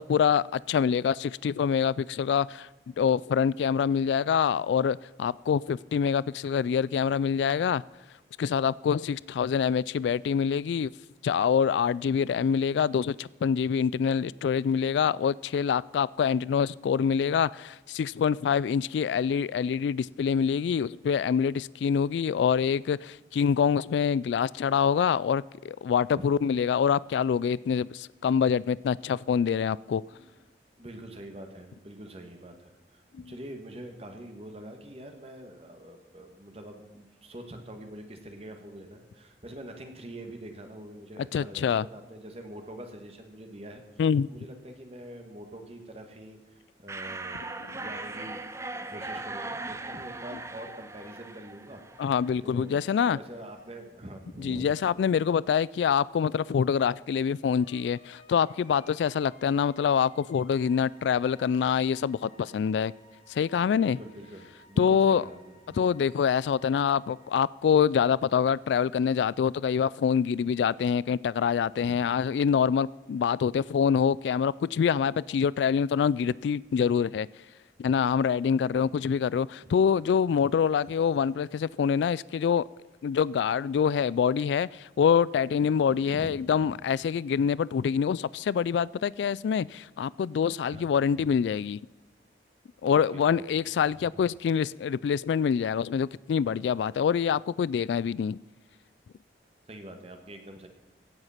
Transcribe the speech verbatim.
पूरा अच्छा मिलेगा। सिक्सटी फोर मेगापिक्सल का फ्रंट कैमरा मिल जाएगा और आपको फिफ्टी मेगापिक्सल का रियर कैमरा मिल जाएगा। उसके साथ आपको सिक्स थाउजेंड एम एच की बैटरी मिलेगी और आठ जी बी रैम मिलेगा, दो सौ छप्पन जी बी इंटरनल स्टोरेज मिलेगा और छः लाख का आपको एंटेनो स्कोर मिलेगा। सिक्स पॉइंट फाइव इंच की एल ई डी डिस्प्ले मिलेगी, उस पर एमोलेड स्क्रीन होगी और एक किंग कॉन्ग उसमें ग्लास चढ़ा होगा और वाटरप्रूफ मिलेगा। और आप क्या लोगे इतने कम बजट में इतना अच्छा फ़ोन दे रहे हैं आपको। बिल्कुल सही बात है, बिल्कुल सही बात है। चलिए, मुझे काफ़ी वो लगा कि यार मैं मतलब अब सोच सकता हूँ कि मुझे किस तरीके का फ़ोन लेना है। वैसे मैं नथिंग थ्री ए भी देख रहा था, वो भी मुझे अच्छा अच्छा आपने जैसे मोटो का सजेशन मुझे दिया है, मुझे लगता है कि मैं मोटो की तरफ ही कोशिश करूँगा, एक बार और कंपैरिजन कर लूँगा। हाँ बिल्कुल, जैसे ना आपने हाँ जी जैसा आपने मेरे को बताया कि आपको मतलब फ़ोटोग्राफी के लिए भी फ़ोन चाहिए, तो आपकी बातों से ऐसा लगता है ना मतलब आपको फ़ोटो खींचना, ट्रैवल करना, ये सब बहुत पसंद है। सही कहा मैंने? तो तो देखो ऐसा होता है ना, आप आपको ज़्यादा पता होगा, ट्रैवल करने जाते हो तो कई बार फ़ोन गिर भी जाते हैं, कहीं टकरा जाते हैं, ये नॉर्मल बात होती है। फ़ोन हो, कैमरा, कुछ भी हमारे पास चीज़ हो ट्रैवलिंग तो ना गिरती ज़रूर है है ना। हम राइडिंग कर रहे हो, कुछ भी कर रहे हो, तो जो मोटोरोला के वो वन प्लस के से फ़ोन है ना, इसके जो जो गार्ड जो है बॉडी है वो टाइटेनियम बॉडी है, एकदम ऐसे कि गिरने पर टूटेगी नहीं। वो सबसे बड़ी बात पता है क्या है, इसमें आपको दो साल की वारंटी मिल जाएगी और वन एक साल की आपको स्क्रीन रिप्लेसमेंट मिल जाएगा उसमें। तो कितनी बढ़िया बात है, और ये आपको कोई देगा भी नहीं। सही बात है आपकी, एकदम सही।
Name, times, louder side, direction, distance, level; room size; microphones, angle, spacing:
voice 1, 0.0-2.7 3.0-7.8 8.4-10.9 11.2-30.0 41.3-41.8 44.0-44.3 52.0-53.2 54.4-62.9 63.3-64.0 64.8-65.2 65.8-77.3 77.8-82.6 83.0-91.8 92.8-98.4, left 7 dB, 85° left, 0.3 m, -25 dB
voice 2, 29.8-30.3 30.8-43.8 44.3-51.8 52.4-54.7 63.7-65.8 71.8-72.0 78.8-78.9 79.6-79.8 85.6-86.8 90.7-91.3 93.1-93.7 93.9-94.2 99.7-100.7, right 1 dB, 35° right, 1.6 m, -45 dB
sound 1, 46.9-52.4, right 2 dB, 15° right, 0.7 m, -39 dB
Wind instrument woodwind instrument, 57.5-67.3, left 2 dB, 35° left, 1.6 m, -58 dB
16.5 x 8.1 x 5.7 m
head